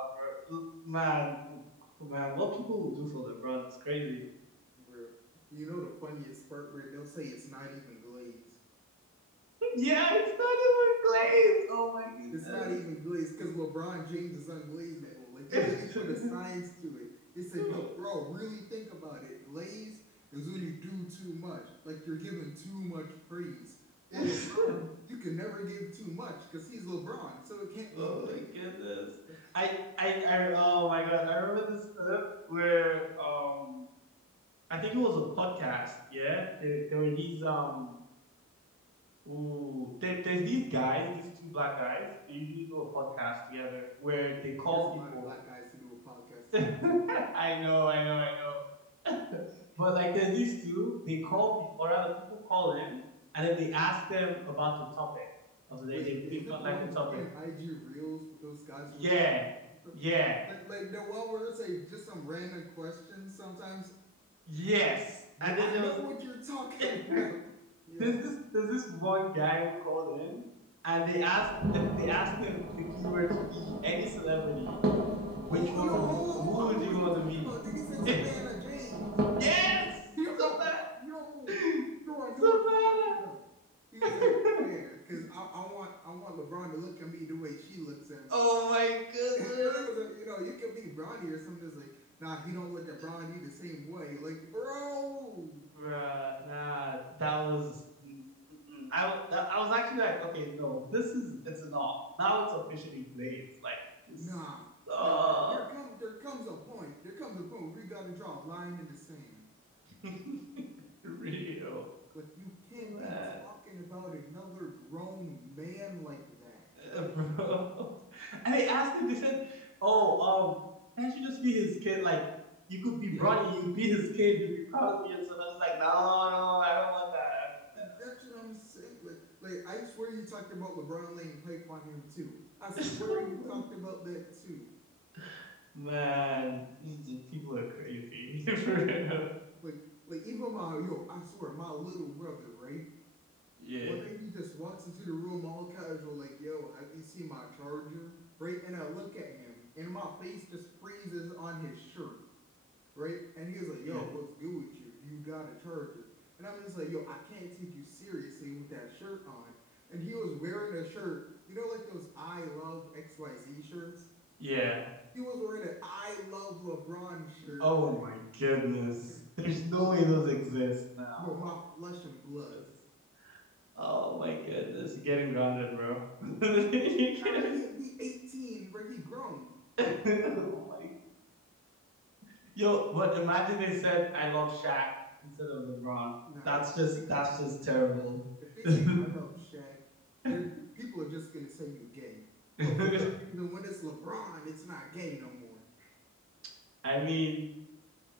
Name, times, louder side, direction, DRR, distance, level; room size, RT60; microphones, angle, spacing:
voice 1, 0.0-1.6 2.0-4.2 9.6-12.7 15.0-15.1 15.5-16.3 17.6-17.9 24.1-24.7 28.0-29.1 29.5-29.7 30.0-33.9 34.7-37.9 39.3-44.8 45.1-45.3 46.5-48.6 49.0-49.4 49.8-53.0 53.3-55.3 55.7-57.1 59.0-59.4 59.9-60.4 64.5-65.0 65.4-65.9 66.8-67.2 68.0-70.4 70.8-74.7 75.4-76.1 76.4-77.5 78.1-78.2 79.2-79.9 80.4-80.8 81.5-81.8 82.4-83.2 84.0-84.6 88.3-89.8 95.8-97.7 98.0-98.3 98.7-103.8 104.1-104.2 104.9-105.6 110.0-110.4 111.0-111.8 112.8-113.4 116.8-120.5 121.0-122.2 122.7-128.0 132.8-133.3 135.1-139.3 143.6-144.0 153.9-154.0 164.4-164.8 167.6-169.0 169.4-171.5 173.3-173.4 173.8-177.4 179.8-180.9 182.6-184.9 185.4-186.1 186.4-188.2 188.6-189.0 190.2-190.3 192.6-193.0 196.8-197.5, equal, 70° right, -1 dB, 1.9 m, -31 dB
voice 2, 4.8-5.1 5.5-8.6 12.3-17.1 17.3-23.7 24.1-28.5 29.3-29.5 44.6-46.8 55.9-59.1 59.8-60.0 60.5-63.9 65.4-67.4 67.9-68.3 75.5-79.2 80.2-80.7 81.0-81.6 82.1-83.4 83.9-84.3 84.6-88.5 89.4-95.7 104.2-104.7 105.0-109.5 112.1-113.1 113.4-116.7 123.1-123.4 127.8-134.7 138.4-138.8 139.6-139.8 140.1-142.9 143.8-152.2 153.0-156.1 156.4-164.0 165.1-167.9 169.1-169.2 169.8-170.0 171.2-172.7 177.2-179.5 186.3-186.6 186.9-187.0 188.4-189.8 190.3-190.5 190.8-192.2 192.6-195.9, equal, 15° right, -1 dB, 0.8 m, -42 dB
sound 1, 71.3-79.9, right 1 dB, 50° right, 1.6 m, -36 dB
12.0 x 5.0 x 2.9 m, 0.84 s
head